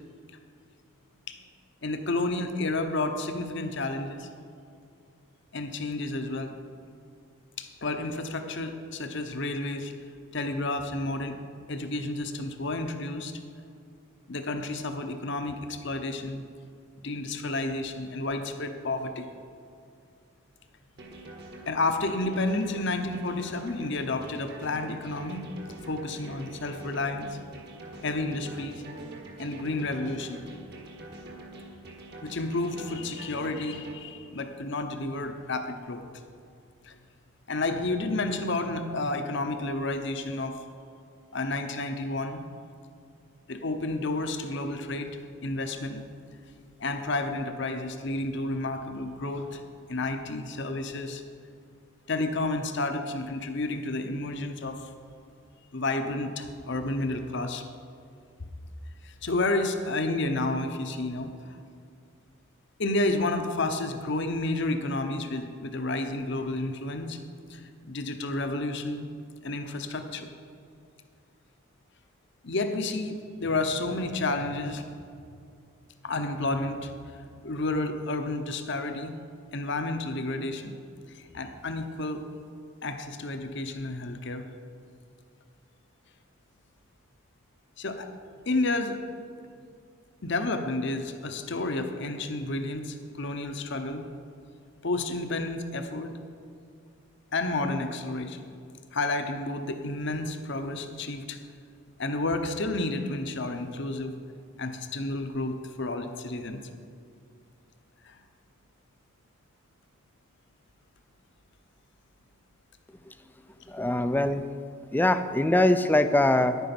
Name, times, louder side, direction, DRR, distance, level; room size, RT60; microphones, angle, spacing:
voice 1, 1.8-4.3 5.5-6.6 7.6-9.9 10.3-11.4 11.7-13.3 14.3-16.5 17.0-19.3 21.7-25.4 25.9-27.4 28.0-28.9 29.4-30.5 32.2-36.2 36.8-37.0 37.5-40.6 41.3-42.4 43.5-46.0 46.8-49.6 49.9-51.2 52.1-54.9 55.7-57.6 58.4-58.5 59.0-61.6 62.8-67.2 67.5-69.1 69.4-70.3 72.4-75.0 76.0-76.9 77.2-79.1 79.5-80.8 81.0-82.2 82.8-84.5 87.8-88.1 88.5-89.0 90.2-94.1 94.8-96.1 97.3-98.5 98.9-101.4 102.0-104.1 104.6-106.6 108.0-108.2, left 2 dB, 55° left, 7 dB, 0.9 m, -31 dB
sound 1, 21.0-34.0, right 2 dB, 50° right, 1.6 m, -44 dB
voice 2, 113.7-114.4 114.9-116.6, left 1 dB, 10° left, 10 dB, 0.4 m, -22 dB
10.5 x 9.2 x 6.0 m, 2.4 s
head